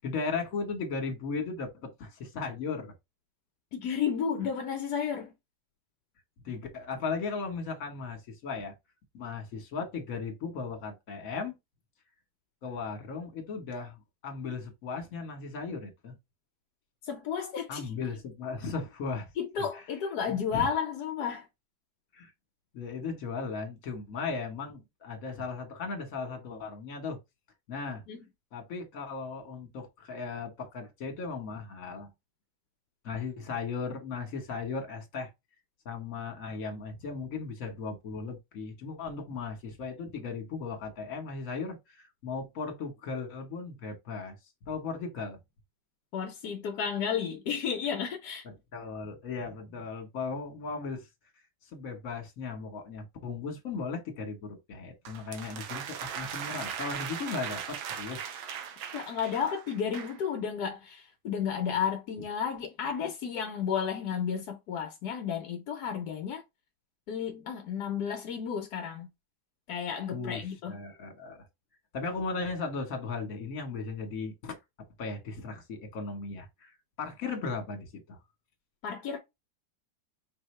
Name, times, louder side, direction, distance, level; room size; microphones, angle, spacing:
voice 1, 0.0-2.9 6.4-8.7 9.1-11.6 12.6-14.0 14.2-16.1 17.7-19.3 20.3-20.7 22.1-22.3 22.7-27.2 27.7-28.0 28.5-32.1 33.0-35.3 35.8-44.4 44.7-45.4 48.7-51.1 51.7-58.2 70.1-71.5 71.9-74.6 75.0-78.2, left 4 dB, 50° left, 1.4 m, -37 dB
voice 2, 3.7-5.3 17.0-17.9 19.4-21.4 28.1-28.2 46.1-48.4 58.9-66.4 67.1-69.1 69.7-70.8 78.8-79.2, left 7 dB, 70° left, 1.0 m, -32 dB
sound 1, 55.1-60.2, right 8 dB, 85° right, 1.5 m, -39 dB
4.6 x 2.7 x 3.1 m
omnidirectional pair, 2.2 m